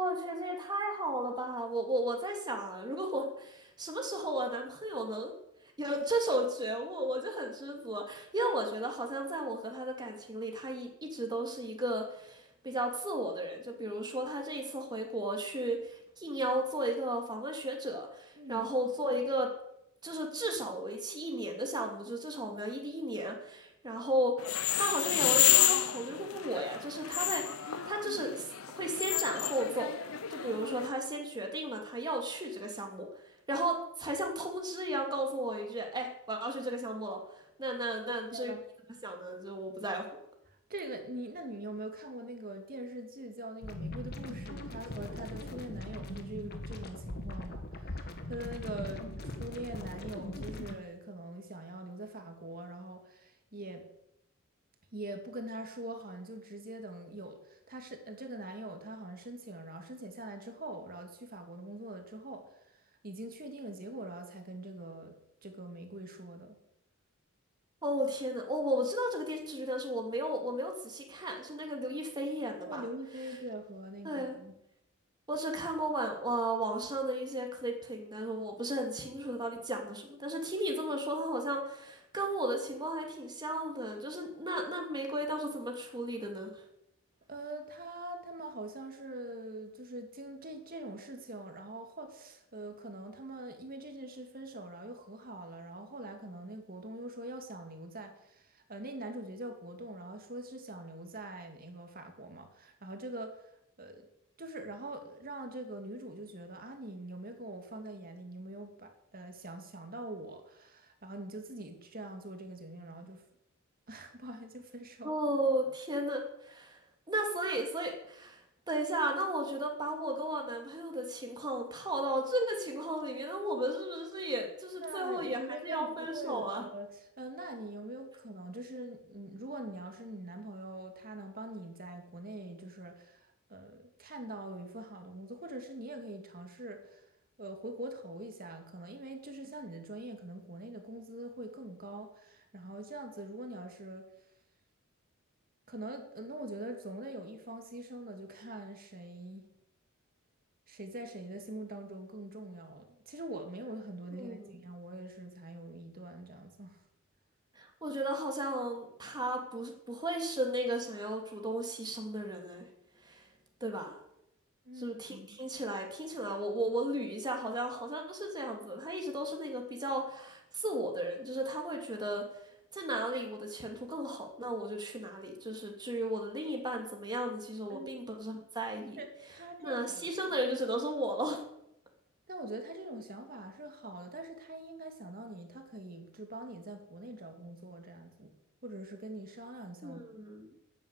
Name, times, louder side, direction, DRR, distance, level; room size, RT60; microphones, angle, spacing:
voice 1, 0.0-5.3 5.8-19.5 20.0-29.9 30.3-33.1 33.5-38.5 39.0-40.0 67.8-72.9 74.0-74.4 75.3-86.6 115.0-116.8 117.1-118.4 118.7-126.6 154.1-154.6 157.5-162.7 163.0-163.3 163.6-164.0 164.8-172.2 172.7-179.0 179.6-181.4 189.8-190.6, right 1 dB, 20° right, 2 dB, 2.7 m, -35 dB
voice 2, 18.4-18.7 38.0-38.6 40.7-53.9 54.9-66.6 72.6-74.5 87.3-103.5 103.8-104.1 104.4-113.2 113.9-115.1 124.8-137.0 137.4-144.1 145.7-149.5 150.7-156.8 164.7-165.4 177.7-177.9 179.0-180.1 182.3-188.3 188.6-190.1, right 1 dB, 45° right, 5 dB, 2.3 m, -43 dB
sound 1, 24.4-30.9, left 12 dB, 85° left, 0.9 m, -30 dB
sound 2, 43.6-50.8, left 1 dB, 50° left, 1.6 m, -41 dB
13.0 x 9.8 x 8.3 m, 0.79 s
head